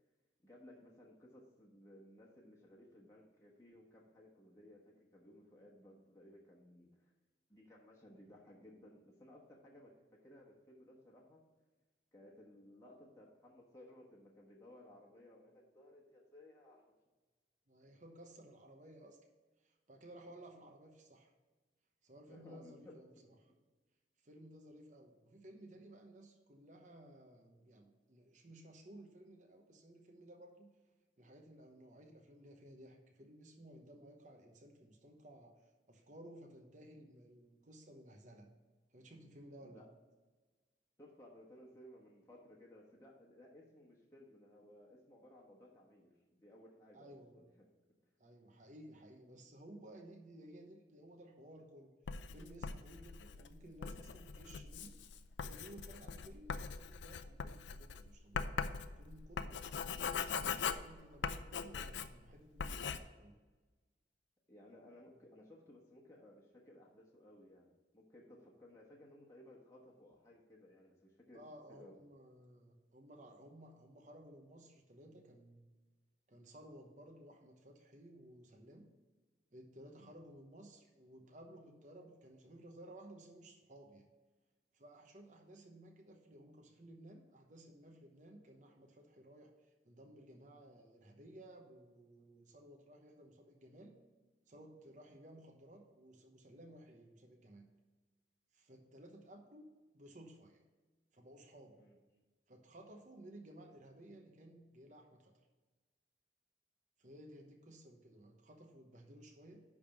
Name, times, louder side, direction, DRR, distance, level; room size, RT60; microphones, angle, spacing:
voice 1, 0.4-7.1 7.5-11.4 12.1-16.9 22.3-23.3 39.6-39.9 41.0-47.7 64.5-71.4 71.7-71.9 80.0-80.1 101.8-102.0, left 1 dB, 15° left, -3 dB, 1.2 m, -59 dB
voice 2, 17.7-19.2 19.6-21.3 22.0-23.1 24.2-30.7 31.2-35.6 35.9-38.5 38.9-39.8 46.9-47.4 48.2-55.0 55.4-59.7 60.7-63.3 71.3-75.7 76.3-78.9 79.5-84.1 84.7-89.5 89.8-94.0 94.5-97.7 98.5-99.7 99.9-100.6 101.1-101.8 102.5-105.3 107.0-109.6, right 1 dB, 45° right, 2 dB, 1.0 m, -57 dB
Writing, 52.1-62.3 62.6-63.0, left 6 dB, 85° left, 0.5 m, -41 dB
10.5 x 3.6 x 5.9 m, 1.3 s
head